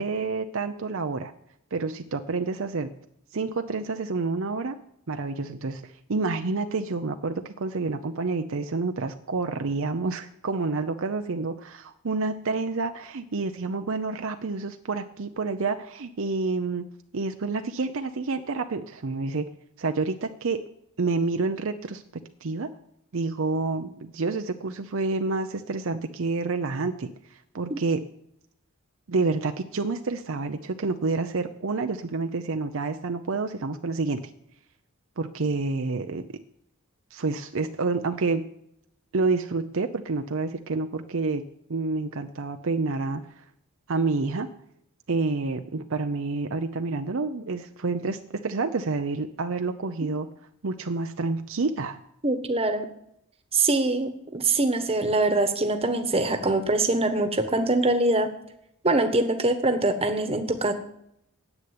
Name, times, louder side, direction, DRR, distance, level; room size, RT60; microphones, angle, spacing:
voice 1, 0.0-1.3 1.7-2.9 3.3-4.8 5.1-16.8 17.1-19.5 19.8-20.6 21.0-22.0 22.4-22.7 23.1-28.0 29.1-34.2 35.2-36.2 37.1-38.4 39.1-41.4 41.7-43.2 43.9-44.5 45.1-50.3 50.6-52.0, right 3 dB, 60° right, 7 dB, 0.6 m, -28 dB
voice 2, 52.2-52.9 53.5-58.3 58.8-60.7, right 2 dB, 25° right, 7 dB, 1.3 m, -23 dB
9.9 x 8.2 x 9.6 m, 0.77 s
head